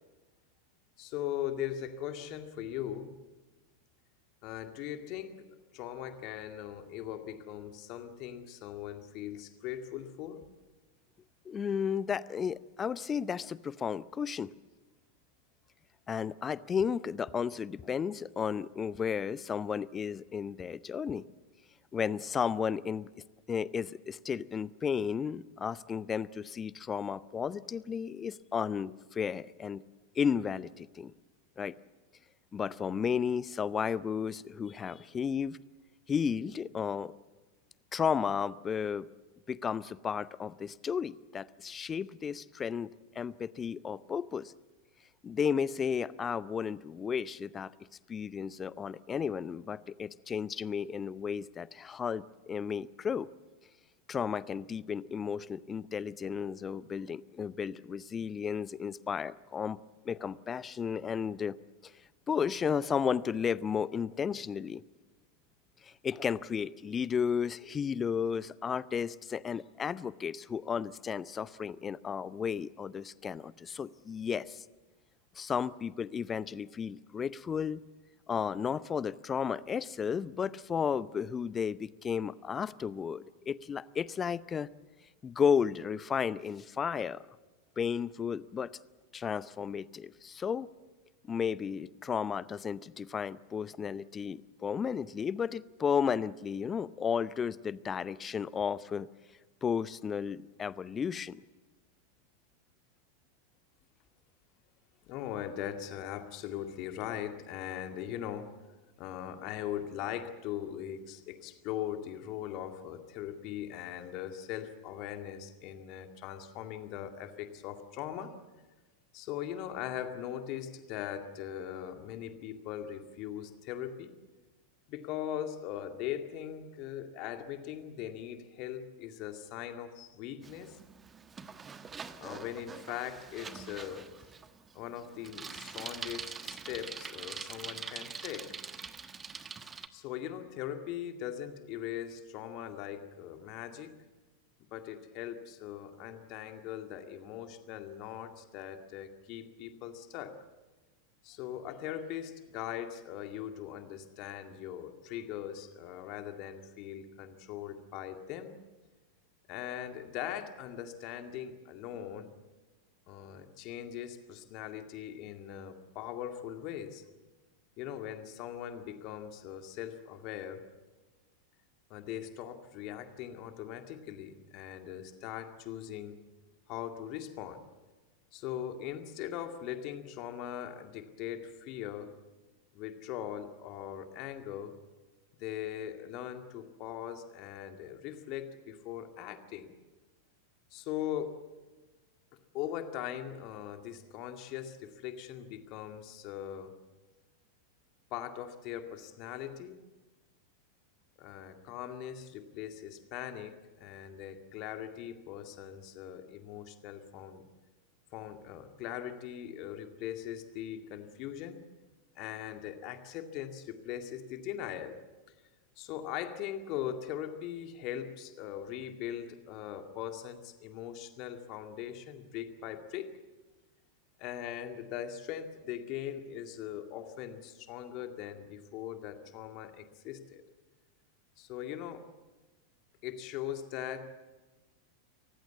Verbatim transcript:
So, there is a question for you. Uh, do you think trauma can uh, ever become something someone feels grateful for? Mm, that I would say that's a profound question, and I think the answer depends on where someone is in their journey. When someone in, is still in pain, asking them to see trauma positively is unfair and invalidating, right? But for many survivors who have healed, healed uh, trauma uh, becomes a part of the story that shaped their strength, empathy, or purpose. They may say, I wouldn't wish that experience on anyone, but it changed me in ways that helped me grow. Trauma can deepen emotional intelligence, or building, uh, build resilience, inspire com- compassion, and uh, push uh, someone to live more intentionally. It can create leaders, healers, artists, and advocates who understand suffering in a way others cannot. So, yes, some people eventually feel grateful, uh, not for the trauma itself, but for who they became afterward. It, li- it's like uh, gold refined in fire, painful but transformative. So, maybe trauma doesn't define personality permanently, but it permanently, you know, alters the direction of uh, personal evolution. Oh, uh, that's uh, absolutely right. And you know, uh, I would like to ex- explore the role of uh, therapy and uh, self awareness in uh, transforming the effects of trauma. So, you know, I have noticed that uh, many people refuse therapy because uh, they think uh, admitting they need help is a sign of weakness, uh, when in fact it's uh, one of the strongest steps uh, someone can take. So, you know, therapy doesn't erase trauma like uh, magic, but it helps uh, untangle the emotional knots that uh, keep people stuck. So, a therapist guides uh, you to understand your triggers uh, rather than feel controlled by them. And that understanding alone uh, changes personality in uh, powerful ways. You know, when someone becomes uh, self aware, uh, they stop reacting automatically and uh, start choosing how to respond. So instead of letting trauma dictate fear, withdrawal, or anger, they learn to pause and reflect before acting. So, over time, uh, this conscious reflection becomes uh, part of their personality. Uh, calmness replaces panic, and uh, clarity person's uh, emotional found, found uh, clarity uh, replaces the confusion, and acceptance replaces the denial. So I think uh, therapy helps uh, rebuild a person's emotional foundation brick by brick, and the strength they gain is uh, often stronger than before the trauma existed. So, you know, it shows that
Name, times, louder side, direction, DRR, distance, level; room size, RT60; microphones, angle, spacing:
voice 1, 1.0-3.2 4.4-5.4 5.7-10.5 105.0-108.5 109.0-118.3 119.1-124.1 124.9-130.8 132.2-134.0 134.7-138.5 139.9-143.9 144.7-150.4 151.2-158.6 159.5-162.3 163.1-167.0 167.8-170.6 171.9-176.1 176.7-177.6 178.3-182.1 182.7-184.8 185.4-189.7 190.7-191.4 192.5-196.7 198.1-199.8 201.2-207.4 208.1-211.6 212.2-215.0 215.8-223.1 224.2-230.4 231.4-232.1 233.0-234.1, left 10 dB, 40° left, 6 dB, 2.1 m, -40 dB
voice 2, 11.5-14.5 16.1-21.2 21.9-23.1 23.5-29.8 30.1-31.1 31.6-31.7 32.5-35.6 36.1-37.1 37.9-39.1 39.5-44.5 45.2-47.7 48.1-53.3 54.1-59.8 60.0-61.5 61.8-61.9 62.3-64.8 65.8-74.6 75.4-77.8 78.3-84.7 85.2-87.2 87.8-88.7 89.1-90.7 91.2-99.1 99.6-101.4, left 7 dB, 20° left, 19 dB, 0.6 m, -33 dB
Bicycle, 130.4-139.9, right 5 dB, 20° right, 1.3 m, -44 dB
29.5 x 15.5 x 8.3 m, 1.2 s
figure-of-eight pair, 90°, 0 cm